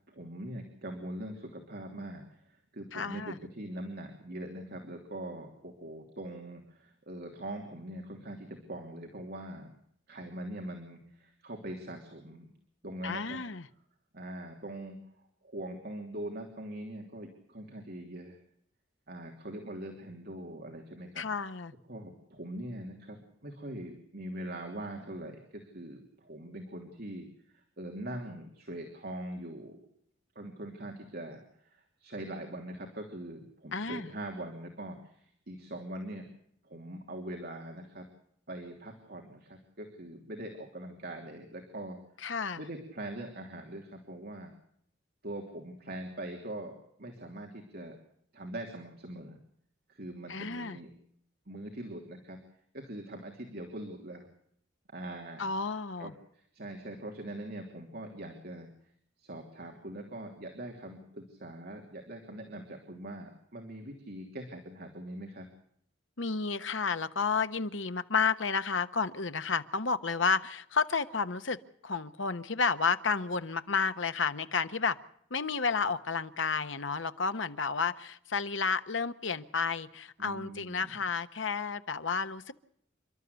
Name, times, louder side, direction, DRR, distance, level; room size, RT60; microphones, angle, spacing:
voice 1, 0.1-9.7 10.1-12.5 12.8-13.4 14.1-15.0 15.4-18.4 19.1-21.2 21.9-29.8 30.3-36.3 36.6-38.0 38.5-42.0 42.6-44.5 45.2-46.7 47.0-48.0 48.3-49.4 49.9-50.9 51.5-52.4 52.7-54.3 54.9-55.5 56.0-58.7 59.2-65.5 80.2-80.9, right 1 dB, 55° right, 2 dB, 3.1 m, -42 dB
voice 2, 2.9-3.4 13.0-13.6 21.2-21.7 33.7-34.1 42.2-42.6 50.3-50.8 55.4-56.1 66.2-71.6 71.8-75.0 75.3-82.5, left 5 dB, 75° left, 11 dB, 1.1 m, -31 dB
29.0 x 12.5 x 8.1 m, 0.69 s
head